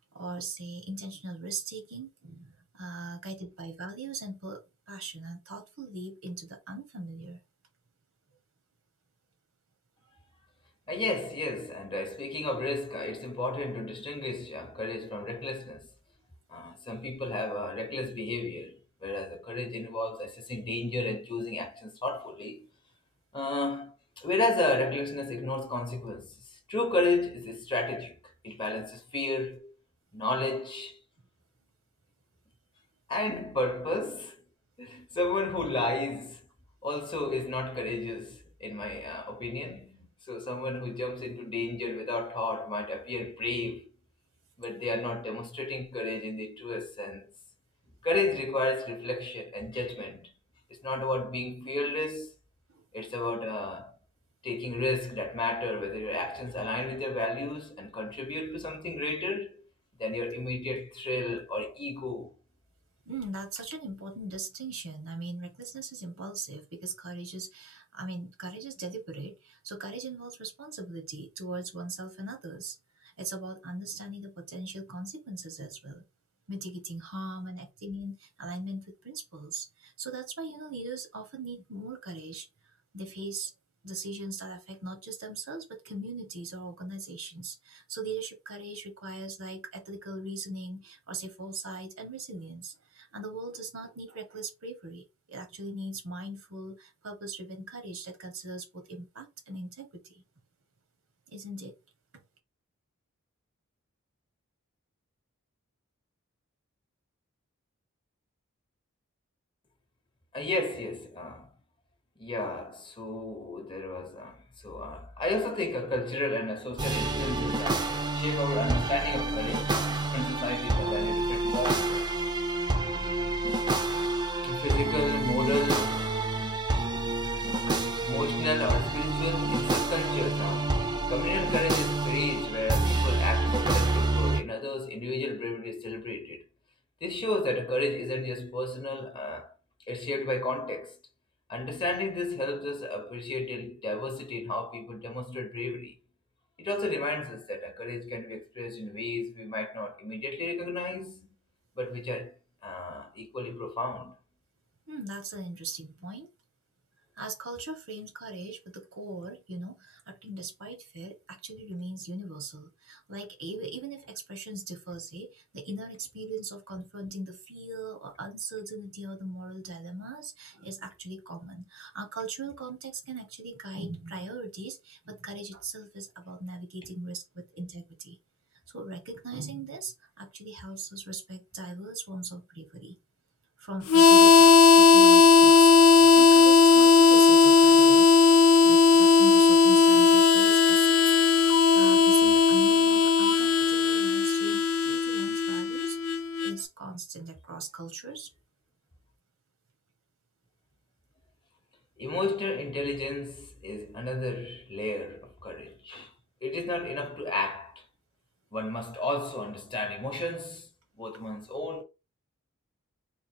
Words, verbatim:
or say intentional risk taking, uh, guided by values and pu- passion, and thoughtful leap into the unfamiliar. Uh, yes, yes, and uh, speaking of risk, uh, it's important to distinguish uh, courage from recklessness. Uh, some people have uh, reckless behavior, whereas uh, courage involves assessing danger and choosing actions thoughtfully. Uh, Whereas uh, recklessness ignores consequences. True courage is strategic. It balances fear, knowledge, and purpose. Someone who lies also is not courageous, in my uh, opinion. So, someone who jumps into danger without thought might appear brave, but they are not demonstrating courage in the truest sense. Courage requires reflection and judgment. It's not about being fearless, it's about uh, taking risks that matter, whether your actions align with your values and contribute to something greater than your immediate thrill or ego. Mm, that's such an important distinction. I mean, recklessness is impulsive because courage is, I mean, courage is deliberate. So, courage involves responsibility towards oneself and others. It's about understanding the potential consequences as well, mitigating harm and acting in alignment with principles. So, that's why, you know, leaders often need more courage. They face decisions that affect not just themselves but communities or organizations. So, leadership courage requires like ethical reasoning or say foresight and resilience. And the world does not need reckless bravery. It actually needs mindful, purpose driven courage that considers both impact and integrity, isn't it? Uh, yes, yes. Uh, yeah, so there was. Uh, so uh, I also think a cultural and a social influences uh, shape our understanding of courage. Different societies value different forms, physical, moral, emotional, or spiritual. In some cultures, uh, communal courage is praised, where people act for collective good. In others, individual bravery is celebrated. This shows that courage isn't just personal, uh, it's shaped by context. Understanding this helps us appreciate the diversity in how people demonstrate bravery. It also reminds us that uh, courage can be expressed in ways we might not immediately recognize, but which are uh, equally profound. Hmm, that's an interesting point. As culture frames courage, but the core, you know, acting despite fear actually remains universal. Like ev- even if expressions differ, say, the inner experience of confronting the fear or uncertainty or the moral dilemmas is actually common. Our cultural context can actually guide priorities, but courage itself is about navigating risk with integrity. So recognizing this actually helps us respect diverse forms of bravery from everyday acts to heroic acts. Constant across cultures. Emotional intelligence is another layer of courage. It is not enough to act. One must also understand emotions, both one's own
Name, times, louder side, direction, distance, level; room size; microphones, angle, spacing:
voice 1, 0.1-4.6 4.9-7.4 52.7-53.3 58.7-58.8 63.1-76.0 76.5-82.5 82.9-83.5 83.8-100.2 101.3-101.7 154.9-156.3 157.2-178.2 178.7-183.0 183.6-188.1 188.6-191.2 191.7-196.0 196.4-198.3, right 3 dB, 70° right, 1.1 m, -40 dB
voice 2, 10.9-15.9 16.5-22.6 23.3-26.4 26.7-28.2 28.4-29.7 30.1-31.0 33.1-34.4 34.8-36.4 36.8-43.9 44.6-47.3 48.0-50.3 50.8-52.3 52.9-54.0 54.4-59.6 60.0-62.3 110.3-111.5 112.2-122.1 124.4-126.1 128.0-136.4 137.0-139.5 139.9-141.0 141.5-146.0 146.6-151.3 151.8-152.3 152.6-154.1 202.0-206.1 206.4-207.8 208.5-210.7 211.0-211.8, left 2 dB, 20° left, 0.8 m, -33 dB
sound 1, 116.8-134.4, right 2 dB, 20° right, 0.5 m, -28 dB
Harmonica, 183.9-196.5, left 5 dB, 80° left, 0.6 m, -18 dB
3.6 x 2.3 x 4.4 m
head